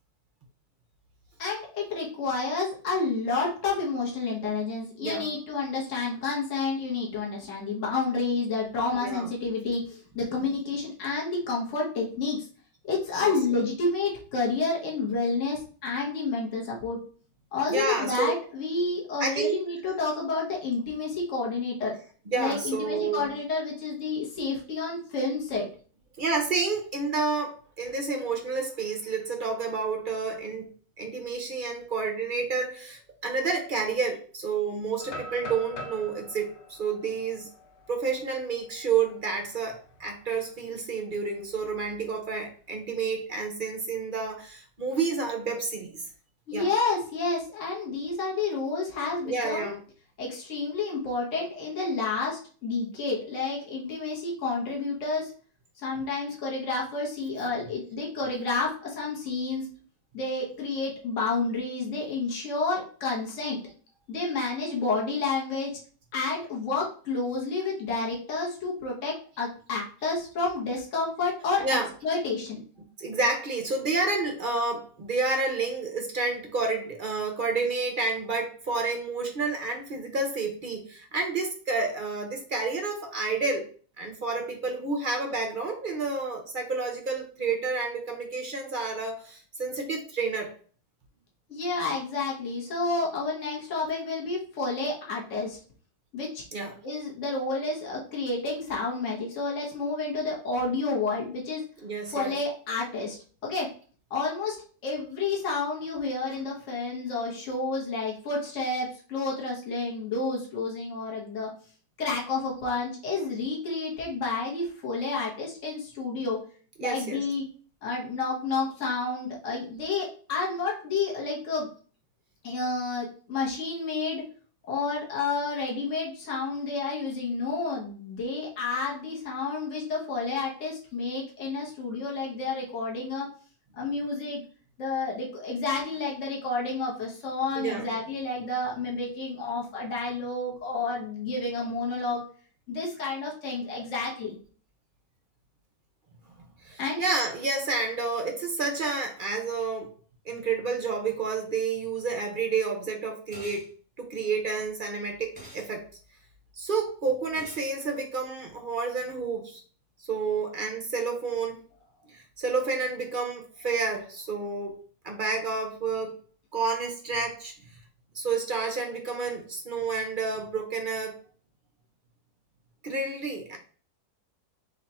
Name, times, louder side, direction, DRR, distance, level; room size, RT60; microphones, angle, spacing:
voice 1, 1.4-12.5 12.8-17.0 17.5-21.9 22.4-25.7 46.5-49.8 50.2-55.3 55.8-59.7 60.1-63.6 64.1-65.7 66.1-72.6 91.5-95.6 96.1-96.4 96.8-101.6 102.1-103.7 104.1-104.6 104.8-111.5 112.0-116.4 116.8-117.4 117.8-121.7 122.4-124.2 124.7-133.3 133.8-134.4 134.8-142.2 142.7-144.4 146.8-147.0, left 3 dB, 45° left, -3 dB, 1.5 m, -30 dB
voice 2, 17.7-18.3 19.2-19.6 22.3-23.3 26.2-30.7 31.0-37.5 37.9-46.0 46.5-46.6 49.3-49.8 71.6-71.9 73.0-83.7 84.0-90.5 96.5-96.7 101.8-102.3 116.8-117.2 137.6-137.9 146.6-149.9 150.3-153.7 154.0-155.8 156.5-159.6 160.0-161.6 162.1-164.7 165.0-166.1 166.5-167.5 168.1-171.1 172.8-173.6, right 4 dB, 55° right, 2 dB, 0.5 m, -30 dB
sound 1, 35.0-38.9 39.3-39.4 39.9-40.2 41.6-42.4, left 1 dB, 80° left, 1.5 m, -43 dB
sound 2, 153.3-153.7 155.3-155.7 157.3-157.7, equal, 5° right, 1.2 m, -46 dB
4.0 x 2.9 x 4.1 m, 0.41 s
omnidirectional pair, 1.9 m